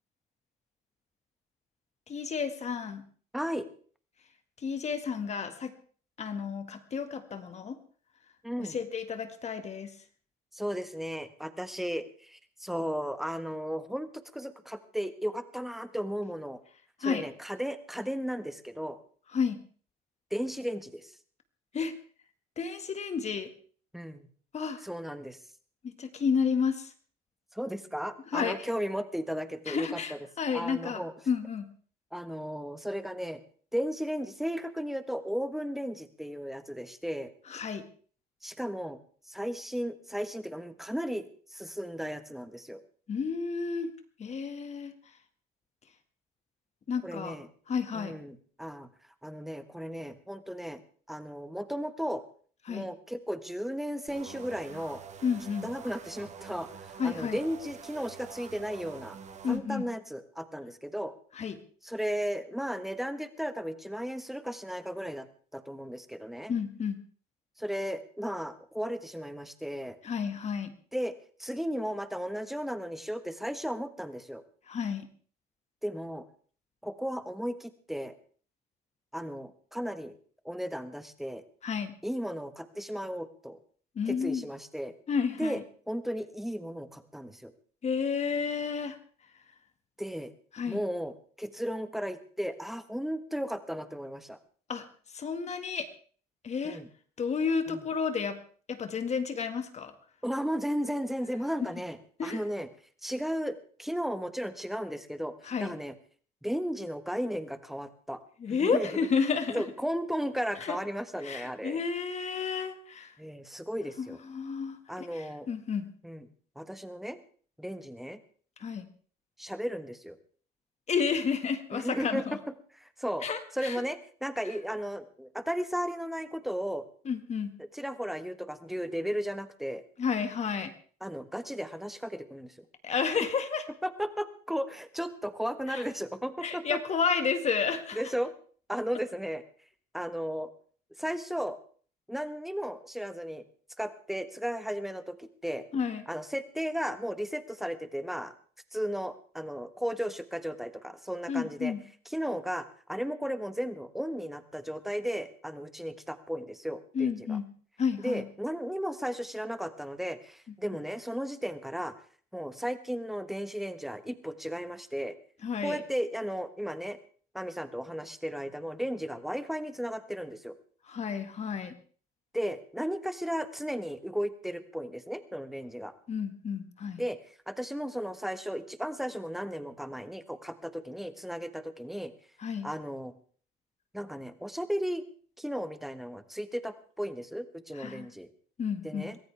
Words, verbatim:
ティージェー さん、はい。ティージェー さんがさ、あの、買ってよかったもの教うん。えていただきたいです。そうですね。私、そう、あの、ほんとつくづく買ってよかったなって思うもの、それね、はい。家電家電なんですけど、はい。電子レンジです。え、電子レンジ。うん。わ、そうなんです。めっちゃ気になります。そうですか？あの、はい。興味持っていただけてよかったです。はい、あの、なんか、うんうん。あの、それがね、電子レンジ、正確に言うとオーブンレンジっていうやつでして、はい。しかも最新、最新っていうか、うん、かなり進んだやつなんですよ。うーん、えー、なんか、これね、はいはい。うん、あ、あのね、これね、ほんとね、あの、もともと、はい。もう結構じゅうねん選手ぐらいのうんうん。汚くなってしまった、あの、はいはい。レンジ機能しかついてないようなうんう簡単なん。やつあったんですけど、はい。それ、まあ値段で言ったら多分いちまん円するかしないかぐらいだったと思うんですけどうんうね。ん。それ、まあ壊れてしまいまして、はいはい。で、次にもまた同じようなのにしようって最初は思ったんですよ。はい。でも、ここは思い切って、あの、かなりお値段出して、はい。いいものを買ってしまおうとうー決意しん。まして、はいはい。で、本当にいいものを買ったんですよ。へえ。で、はい。もう結論から言って、ああ、本当良かったなって思いました。あ、そんなに、え、うん。どういうとこうん。ろでや、やっぱ全然違いますか？まあもう全然全然、もうなんかね、あのね、違う、機能ももちろん違うんですけど、はい。なんかね、レンジの概念が変わった。えそう、根本から変わりましたね、あれ。えええーすごいですよ。あーえ、うの、んうん。うん、私のね、レンジね、はい。喋るんですよ。ええまさかの。そう、それもね、なんかい、あの、当たり障りのないことをうんちらほら言うとかいうレベルじゃなくて、うん。はいはい。あの、ガチで話しかけてくるんですよ。あこう、ちょっと怖くなるでしょ？いや、怖いです。でしょ？あのですね、あの、最初、何にも知らずに使って、使い始めの時って、はい。あの、設定がもうリセットされてて、まあ、普通の、あの、工場出荷状態とか、そんなうん感じうん。で、機能があれもこれも全部オンになった状態で、あの、うちに来たっぽいんですよ、うんうレンジが。ん。はいはい。で、何にも最初知らなかったので、でもね、その時点から、もう最近の電子レンジは一歩違いまして、はい。こうやって、あの、今ね、マミさんとお話ししてる間も、レンジが Wi-Fi につながってるんですよ。はいはい。で、何かしら常に動いてるっぽいんですね、そのレンジが。うんうん。はい。で、私もその最初、一番最初も何年もか前にこう買った時に、つなげた時に、はい。あの、なんかね、おしゃべり機能みたいなのがついてたっぽいんです、うちのレンジ。うんうん。でね、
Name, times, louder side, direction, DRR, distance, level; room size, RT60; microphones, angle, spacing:
voice 1, 2.1-3.0 4.6-5.7 6.2-7.8 8.6-9.9 17.0-17.3 19.3-19.6 21.7-21.9 22.6-23.5 24.5-24.8 25.8-26.9 28.3-28.7 29.7-31.7 37.5-37.8 43.1-43.9 44.2-44.9 46.9-47.4 47.7-48.1 52.7-52.9 55.2-55.7 57.0-57.4 59.4-59.9 61.3-61.6 66.5-67.0 70.0-70.7 74.7-75.1 81.6-81.9 84.0-84.5 85.1-85.6 87.8-89.0 90.5-90.8 94.7-94.9 95.1-95.9 96.4-96.8 97.2-98.4 98.7-99.9 102.2-102.4 105.4-105.7 108.4-109.6 110.6-110.8 111.2-113.1 114.0-115.9 118.6-118.9 120.9-122.4 123.2-123.8 127.1-127.5 130.0-130.7 132.8-133.7 135.7-135.9 136.4-138.0 145.7-146.0 151.3-151.8 156.9-157.5 157.8-158.3 165.4-165.8 170.9-171.7 176.1-177.0 182.4-182.7 187.7-188.1 188.6-189.1, left 6 dB, 40° left, 9 dB, 1.8 m, -31 dB
voice 2, 3.3-3.7 8.4-8.8 10.5-16.6 17.0-19.0 20.3-21.1 23.9-24.3 24.8-25.4 27.5-30.2 30.5-31.1 32.1-33.4 33.7-37.3 38.4-39.0 39.3-42.8 47.0-47.5 47.9-48.9 49.2-50.8 51.1-52.2 52.7-55.0 55.6-59.2 59.5-61.1 61.8-65.3 65.5-66.5 67.6-70.0 70.9-71.1 71.4-74.4 75.8-76.2 76.8-78.1 79.1-80.1 80.4-81.4 82.0-83.6 84.1-84.9 85.4-85.6 85.9-87.5 90.0-90.3 90.7-94.4 96.6-96.9 97.7-97.8 100.2-102.0 102.2-102.7 103.0-105.3 105.6-105.9 106.4-108.2 108.5-108.9 109.5-111.8 113.2-114.2 114.9-115.5 116.0-116.2 116.6-117.2 117.6-118.2 119.4-120.2 121.7-122.4 123.0-123.3 123.5-126.8 127.7-129.8 131.0-132.5 133.8-136.8 137.9-138.3 138.7-139.4 139.9-140.5 141.0-141.6 142.1-143.4 143.8-145.6 146.1-148.3 148.7-151.7 152.1-157.4 158.0-161.9 162.3-165.1 165.6-167.0 167.3-170.5 172.3-175.9 177.0-177.2 177.5-182.1 182.6-183.1 183.9-185.0 185.4-188.3 188.8-189.2, equal, ahead, 10 dB, 1.3 m, -35 dB
sound 1, 54.1-59.6, right 7 dB, 45° right, 1.7 m, -46 dB
23.0 x 15.5 x 3.4 m, 0.43 s
cardioid pair, 110°, 17 cm